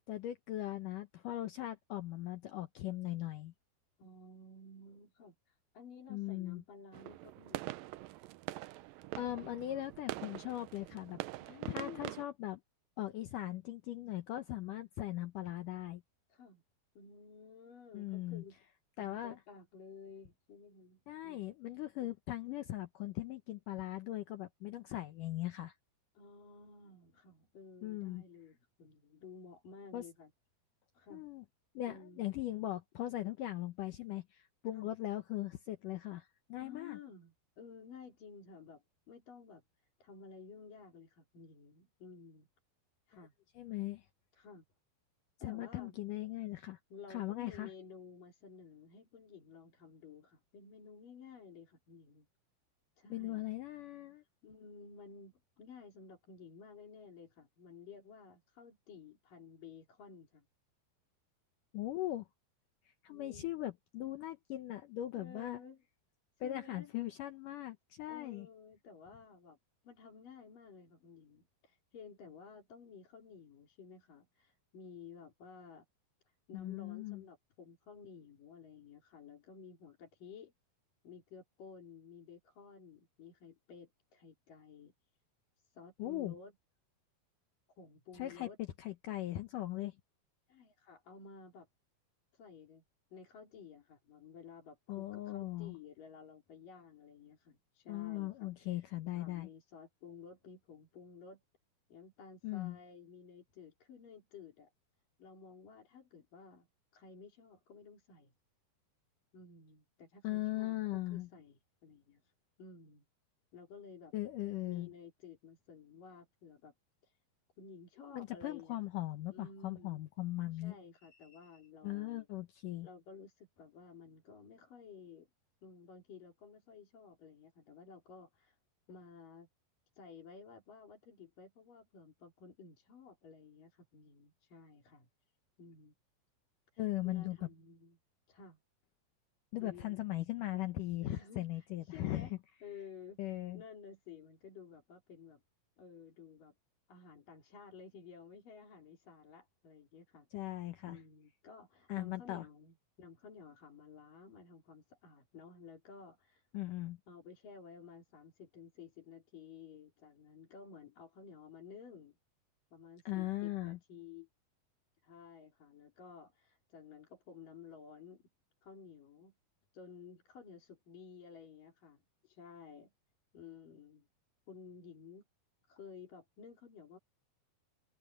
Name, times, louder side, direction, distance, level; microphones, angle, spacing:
voice 1, 0.1-3.5 6.1-6.6 9.2-12.6 13.0-16.0 17.9-18.4 19.0-19.4 21.1-25.7 27.8-28.2 29.9-30.0 31.1-31.4 31.8-37.0 43.6-44.0 45.4-46.8 47.1-47.7 53.1-54.2 61.7-62.3 63.0-65.6 66.4-68.5 76.5-77.2 86.0-86.3 88.1-90.0 94.9-95.8 97.9-99.5 102.4-102.8 110.2-111.3 114.1-114.9 118.1-120.7 121.8-122.9 136.8-137.4 139.5-142.3 143.2-143.6 150.3-151.0 151.9-152.5 156.5-157.0 163.1-163.8, left 15 dB, 75° left, 1.9 m, -39 dB
voice 2, 4.0-7.8 9.4-9.8 11.4-12.2 16.3-16.6 17.0-18.6 19.0-21.4 22.0-22.1 26.2-30.3 30.9-31.2 31.9-32.3 34.7-34.9 36.6-39.6 40.0-42.5 43.1-43.3 44.3-44.6 45.4-46.0 46.9-52.3 53.0-53.5 54.4-60.5 63.1-63.6 65.1-65.8 66.4-66.9 68.1-69.6 69.8-75.8 76.3-80.5 81.0-84.9 85.6-86.6 87.8-88.6 90.5-91.7 92.3-92.8 93.1-98.9 99.1-101.4 101.9-104.7 105.2-106.7 106.9-108.3 109.3-112.3 112.6-113.0 113.5-114.1 114.7-116.7 117.0-117.2 117.6-118.8 119.3-120.1 120.5-122.3 122.8-125.3 125.6-128.6 128.9-129.5 130.0-135.1 135.6-135.9 136.7-138.0 138.3-138.6 139.6-140.1 141.0-142.3 142.6-145.4 145.8-146.5 146.9-150.3 150.9-156.5 157.1-162.2 162.7-164.3 165.0-168.3 168.6-169.3 169.7-172.9 173.3-174.1 174.5-175.3 175.7-177.0, left 5 dB, 55° left, 5.4 m, -54 dB
sound 1, 6.9-12.2, right 17 dB, 80° right, 2.1 m, -44 dB
omnidirectional pair, 4.8 m